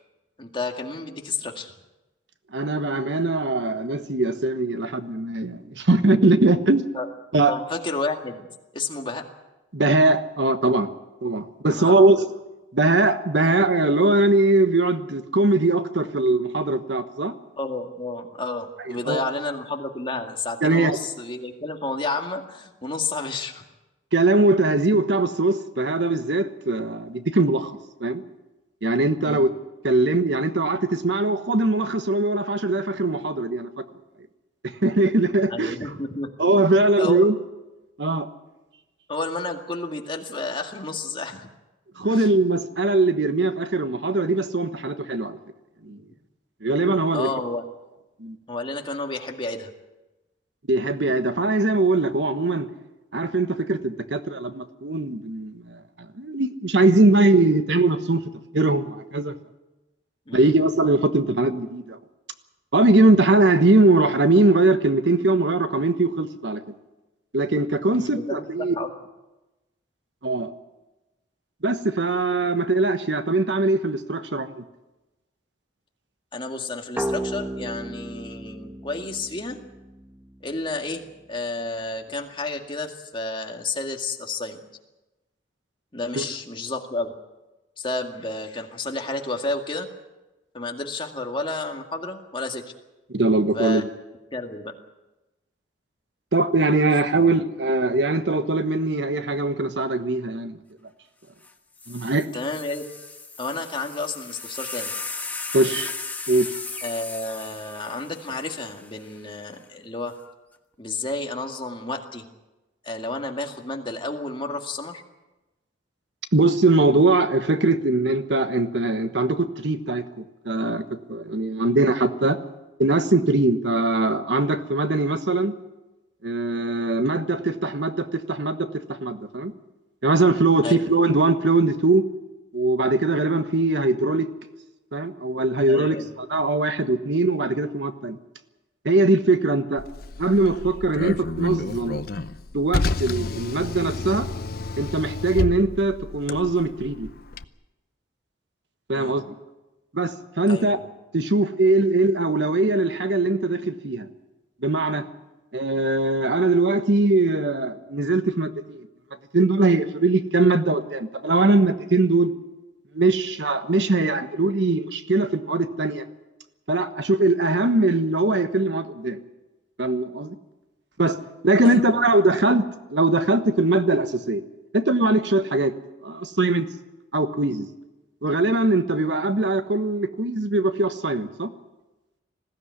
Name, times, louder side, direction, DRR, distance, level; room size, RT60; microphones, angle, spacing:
voice 1, 0.4-1.7 6.9-7.1 7.5-8.5 8.7-9.2 11.7-12.2 17.6-23.6 29.2-29.4 35.5-37.3 39.1-41.5 42.0-42.3 47.1-47.7 48.5-49.7 60.3-60.5 67.9-68.4 68.8-68.9 76.3-79.6 80.4-84.6 85.9-87.1 87.8-89.9 90.5-92.6 93.5-93.8 94.3-94.7 97.1-97.4 102.3-102.9 103.4-104.9 106.8-110.1 110.8-112.3 112.8-115.0 121.6-121.7 130.6-130.8 135.7-136.1 148.9-149.2 150.5-150.9 171.6-172.0, left 2 dB, 30° left, 3 dB, 2.1 m, -31 dB
voice 2, 2.5-6.9 7.3-7.5 9.7-10.9 11.2-12.2 12.7-17.3 19.1-19.2 20.6-21.0 24.1-27.7 28.0-28.2 28.8-29.5 29.8-33.8 34.6-35.7 36.4-37.4 38.0-38.3 42.0-45.4 45.8-46.0 46.6-47.3 48.2-48.4 50.7-52.7 53.1-58.2 58.5-59.3 60.3-62.0 62.7-66.6 67.3-68.7 70.2-70.5 71.6-74.6 86.1-86.3 93.1-93.9 96.3-100.6 101.9-102.3 105.5-105.9 106.3-106.5 116.3-120.0 120.4-120.8 121.1-122.4 122.8-125.5 126.2-129.5 130.0-132.0 132.5-134.3 134.9-138.2 138.8-139.8 140.2-142.0 142.5-144.3 144.8-147.1 148.9-149.2 149.9-150.8 151.1-154.1 154.6-155.0 155.5-158.8 159.3-162.3 162.9-166.0 166.7-169.2 169.8-170.3 171.0-171.2 171.4-172.6 172.9-174.4 174.7-175.7 176.0-176.6 177.1-177.7 178.2-181.5, right 2 dB, 80° right, 10 dB, 1.3 m, -21 dB
sound 1, 77.0-80.4, right 1 dB, 10° right, 1.3 m, -33 dB
sound 2, 101.4-101.5 101.8-109.2 110.1-110.5, left 3 dB, 10° left, 1.3 m, -36 dB
Car, 139.8-147.4, left 3 dB, 55° left, 0.7 m, -30 dB
20.5 x 16.0 x 9.6 m, 1.0 s
head